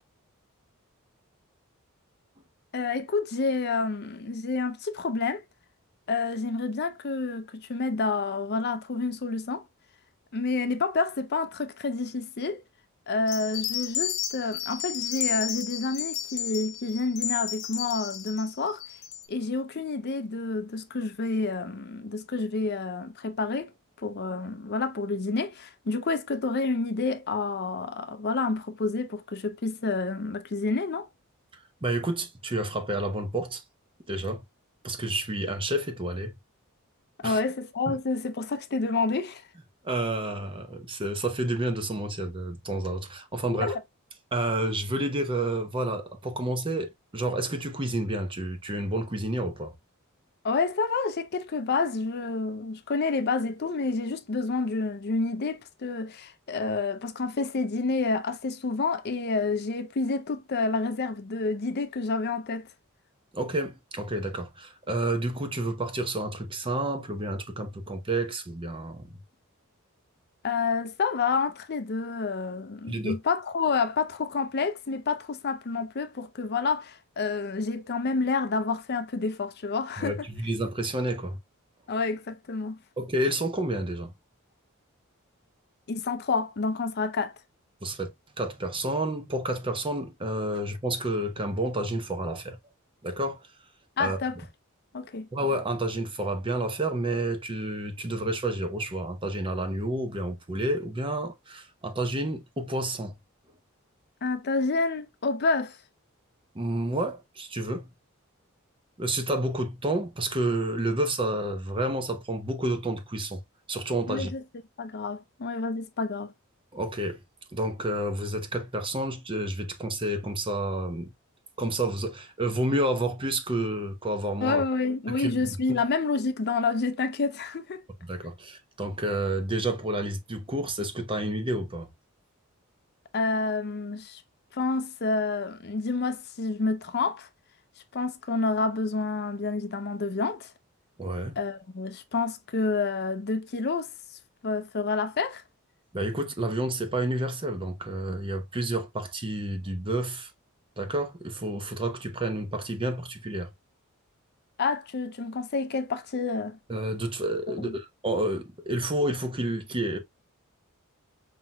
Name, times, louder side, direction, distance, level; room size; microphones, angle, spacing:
voice 1, 2.7-5.4 6.1-9.7 10.3-12.6 13.1-18.8 19.3-23.7 24.0-31.1 37.2-39.4 43.5-43.8 50.4-62.7 70.4-80.3 81.9-82.8 85.9-87.3 94.0-94.4 94.9-95.3 104.2-105.8 114.1-114.4 114.8-116.3 124.4-127.8 133.1-134.2 134.5-137.3 137.9-140.5 141.4-143.9 144.4-145.4 154.6-156.6 157.6-157.7, left 4 dB, 50° left, 0.5 m, -29 dB
sound 1, 13.3-19.2, left 10 dB, 85° left, 0.9 m, -32 dB
voice 2, 31.8-33.6 34.1-34.4 34.8-36.3 37.2-37.4 37.9-38.0 39.8-43.7 44.3-49.7 63.3-69.2 72.9-73.1 80.0-81.4 83.0-84.1 87.8-88.1 88.4-92.6 93.0-93.4 94.0-94.2 95.3-103.1 106.5-107.8 109.0-113.4 113.7-114.3 116.7-117.2 117.5-121.1 121.6-124.6 125.2-125.8 128.0-131.9 141.0-141.4 145.9-150.3 150.8-153.5 156.7-160.0, right 1 dB, 25° right, 0.8 m, -30 dB
5.7 x 2.9 x 2.2 m
head